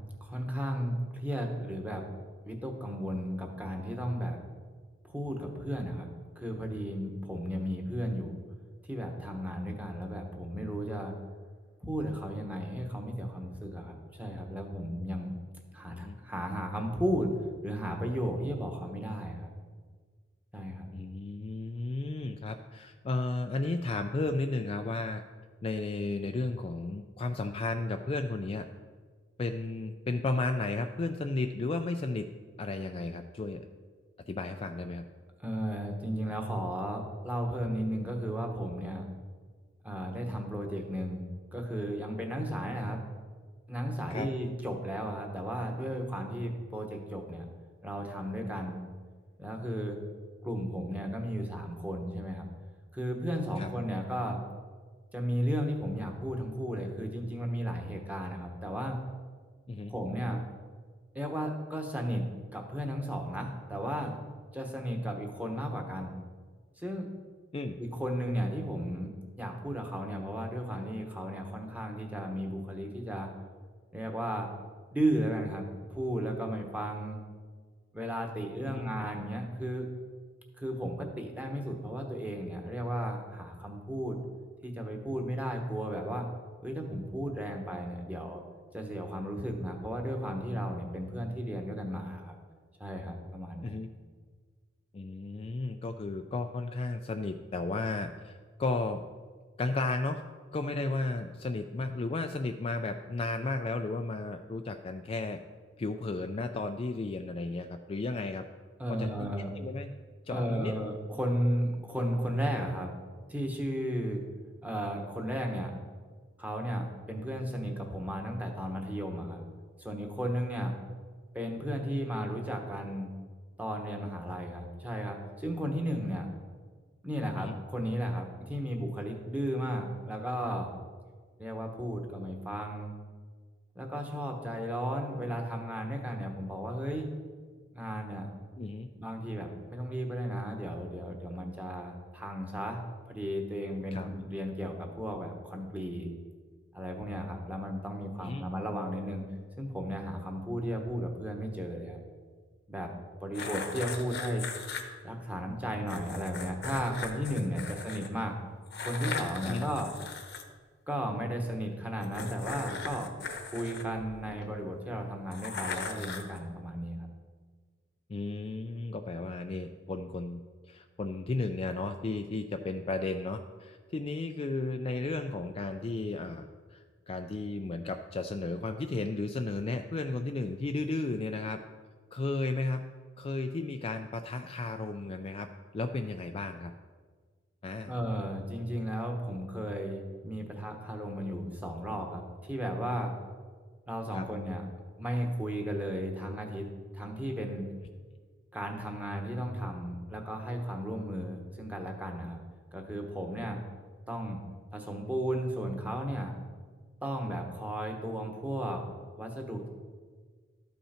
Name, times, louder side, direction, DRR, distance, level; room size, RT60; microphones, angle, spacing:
voice 1, 0.2-2.0 2.4-4.4 5.1-6.1 6.4-8.3 8.9-11.1 11.8-15.3 15.7-17.3 17.6-19.5 20.5-20.9 35.4-39.0 39.8-41.3 41.5-43.0 43.7-47.5 47.8-48.8 49.4-50.0 50.4-52.5 52.9-54.4 55.1-59.0 59.9-60.4 61.1-62.2 62.5-64.1 64.5-66.2 66.8-67.1 67.8-73.3 73.9-74.5 74.9-77.2 77.9-79.9 80.6-84.2 84.6-86.3 86.6-88.4 88.7-92.4 92.8-93.8 108.8-109.5 110.3-112.9 113.3-114.2 114.6-115.7 116.4-119.4 119.8-120.7 121.3-123.1 123.6-126.3 127.0-130.7 131.4-132.9 133.7-137.1 137.7-138.3 138.9-142.8 143.1-146.1 146.7-149.2 149.6-152.0 152.7-152.9 153.2-154.4 155.0-158.4 158.8-159.9 160.9-163.1 163.5-167.1 187.9-193.1 193.9-194.6 195.0-196.7 196.9-197.7 198.5-202.4 202.7-203.6 204.1-204.4 204.7-206.4 207.0-208.8 209.2-209.7, equal, 10° right, 2 dB, 1.1 m, -34 dB
voice 2, 20.9-25.2 25.6-28.7 29.4-32.3 32.6-33.6 34.3-35.0 44.1-44.3 53.6-53.7 59.7-59.9 67.5-67.8 78.7-78.8 93.6-93.9 94.9-99.0 99.6-100.2 100.5-105.4 105.8-108.4 108.9-109.3 109.5-109.9 110.3-110.7 127.4-127.5 138.6-138.9 143.9-144.1 148.2-148.4 153.4-153.6 159.5-159.7 168.1-170.4 170.7-181.6 182.1-182.9 183.2-185.5 185.7-186.7 187.6-187.9 194.1-194.3, left 3 dB, 30° left, 6 dB, 0.3 m, -34 dB
sound 1, 153.3-154.8 155.9-158.1 158.7-160.4 162.0-164.5 165.3-166.4, left 4 dB, 55° left, 0.9 m, -38 dB
12.5 x 5.5 x 4.3 m, 1.5 s
head